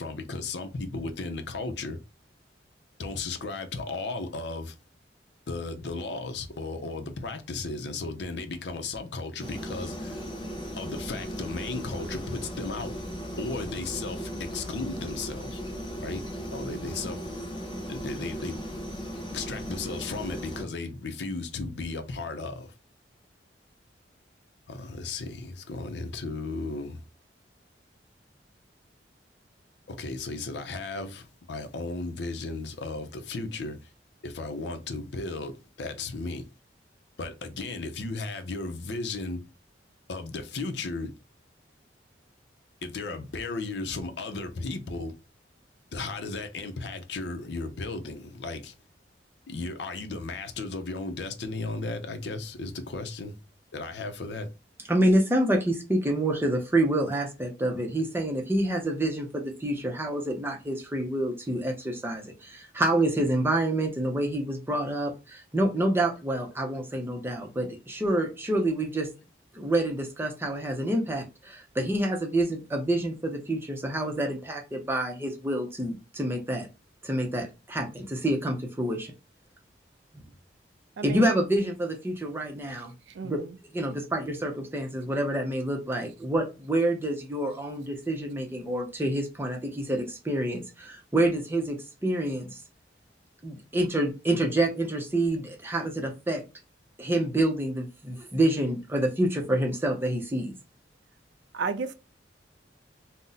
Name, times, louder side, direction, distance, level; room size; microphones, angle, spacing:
voice 1, 0.0-2.0 3.0-4.8 5.5-10.2 10.8-12.9 13.4-15.6 16.0-17.4 17.9-18.6 19.3-22.7 24.7-27.0 29.9-33.9 34.2-35.5 35.8-36.4 37.2-39.4 40.1-41.1 42.8-45.2 45.9-48.7 49.5-53.4 53.7-54.5 65.7-65.8 66.5-66.6, left 3 dB, 70° left, 0.6 m, -35 dB
sound 1, 9.4-20.6, equal, 25° left, 1.0 m, -37 dB
voice 2, 54.9-69.1 69.5-76.7 77.0-79.1 80.1-80.2 81.0-82.9 83.2-83.4 83.7-92.6 93.4-96.4 97.0-100.5, right 1 dB, 15° right, 0.6 m, -27 dB
voice 3, 81.0-81.3 83.2-83.5 101.5-101.9, right 4 dB, 85° right, 0.4 m, -32 dB
2.6 x 2.1 x 3.8 m
head